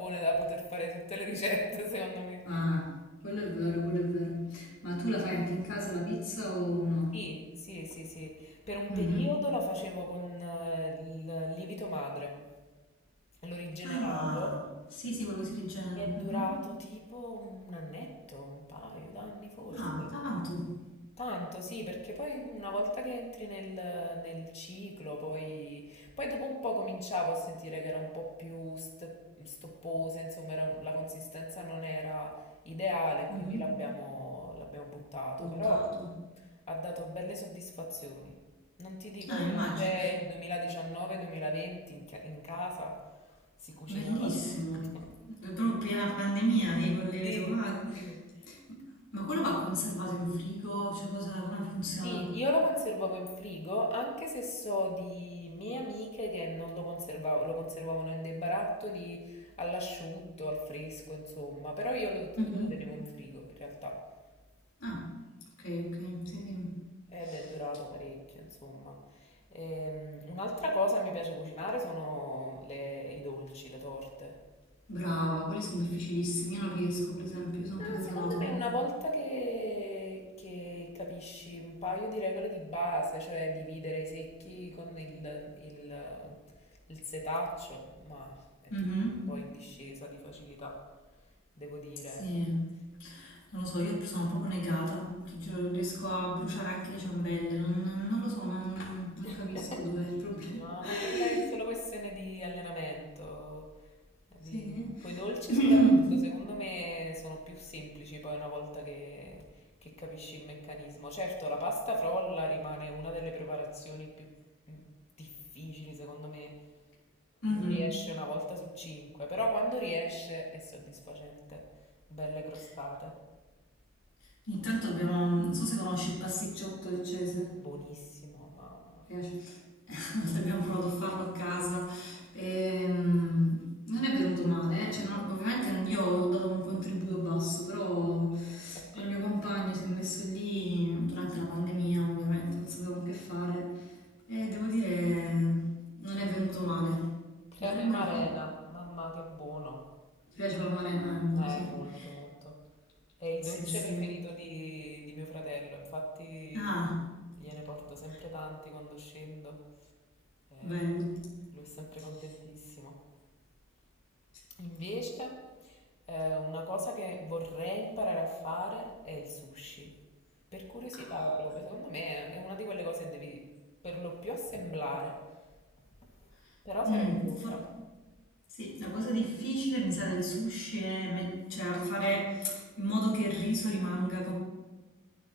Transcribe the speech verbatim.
da poter fare tutte le ricette, secondo me. Ah, quello è vero, quello è vero. Ma tu la fai anche in casa la pizza o no? Sì, sì, sì, sì. Per un periodo Mhm. la facevo con eh, il lievito madre, l'originale, Ah, sì, sì, quello si mi è rigenera. durato tipo un annetto, un paio d'anni Ah, forse. tanto. Tanto sì, perché poi una volta che entri nel, nel ciclo, poi, poi dopo un po' cominciavo a sentire che era un po' più st- stopposa, insomma era- la consistenza non era ideale, quindi Mhm. l'abbiamo l'abbiamo buttato, però Buttato. ha dato belle soddisfazioni. Non ti dico, Ah, immagino. invece duemiladiciannove-duemilaventi in, ca- in casa si cucinava Bellissimo. tutto. Proprio piena pandemia, lì con le Sì, vetovate. sì. Ma quello va conservato in frigo? Cioè, cosa, come funziona? Sì, io lo conservavo in frigo, anche se so di mie amiche che non lo conservavano, lo conservavano in dei barattoli all'asciutto, al fresco, insomma, però io lo, lo tenevo in Mhm. frigo in realtà Ah, ok, ok, sì, sì. ed è durato parecchio, insomma. Ehm, un'altra cosa che mi piace cucinare sono le- i dolci, le torte. Brava, quelli sono difficilissimi, io non riesco, per esempio, sono Ah, secondo me una pensato. volta che, che capisci un paio di regole di base, cioè dividere i secchi con il, il- il setaccio, ma è tutto un po' in Mhm. discesa di facilità, devo dire. Sì, non lo so, io sono proprio negata, ti giuro, riesco a bruciare anche le ciambelle, non, non lo so, non, non capisco dov'è il problema. No, ma quella è solo questione di allenamento. Di... Sì. Poi i dolci soprattutto, secondo me sono più semplici poi una volta che, che capisci il meccanismo. Certo, la pasta frolla rimane una delle preparazioni più mm, difficili, secondo me. Mi riesce Mhm. una volta su cinque, però quando riesce è soddisfacente. Belle crostate. Intanto abbiamo, non so se conosci il pasticciotto del Cese. Buonissimo, mamma. Piace. Abbiamo provato a farlo a casa e non è venuto male, eh. Cioè, no, ovviamente io ho dato un contributo basso, però il mio compagno si è messo lì durante la pandemia, ovviamente, non sapevamo che fare e devo dire non è venuto male. Tu ce l'hai mai fatto? Crema mamma che buono. Ti piace la marena? Eh, boh, Eh, sì. molto, molto. È il Sì, dolce sì. preferito di, di mio fratello, infatti Ah, gliene porto sempre tanti quando scendo. Eh, bello. lui è sempre contentissimo. Invece, eh, una cosa che vorrei imparare a fare è il sushi. Per curiosità proprio, secondo me è una di quelle cose che devi per lo più assemblare, però sarebbe Mm, for- buona. Sì, la cosa difficile, mi sa, del sushi è me- cioè, fare in modo che il riso rimanga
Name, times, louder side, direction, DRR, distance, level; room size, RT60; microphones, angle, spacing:
voice 1, 0.0-2.4 7.1-12.4 13.4-14.6 16.0-20.1 21.2-35.9 36.7-38.3 38.8-43.0 43.6-44.6 44.9-45.1 47.2-47.6 47.9-48.2 52.0-64.0 67.1-74.4 77.8-86.4 86.9-88.7 89.3-90.8 91.6-92.2 99.2-99.9 100.5-103.7 104.3-105.8 106.2-109.4 109.8-114.3 114.7-114.9 115.2-116.5 117.5-121.7 122.1-123.2 127.6-129.0 138.7-139.1 147.5-149.9 151.4-152.6 153.2-156.8 157.4-159.6 160.5-160.8 161.5-163.0 164.6-165.8 166.1-169.9 170.5-173.4 173.8-175.2 176.7-177.6, equal, 30° left, 0 dB, 1.7 m, -37 dB
voice 2, 2.5-2.9 3.2-7.1 8.9-9.2 13.8-14.6 15.0-16.4 19.7-20.7 33.3-33.6 35.4-36.1 39.3-40.0 43.9-44.9 45.4-48.1 48.5-48.6 49.1-52.3 62.4-62.7 64.8-65.1 65.6-66.8 74.9-78.7 88.7-89.2 92.2-92.7 93.0-101.4 104.5-105.2 105.5-106.0 117.4-117.8 124.5-127.6 129.1-129.6 129.9-144.0 144.3-145.7 146.0-147.1 147.6-148.2 150.3-152.1 153.6-154.1 156.5-157.0 160.6-161.2 170.9-171.2 176.9-177.5 178.6-184.3, equal, 65° left, -4 dB, 3.4 m, -32 dB
21.0 x 9.1 x 2.8 m, 1.2 s
head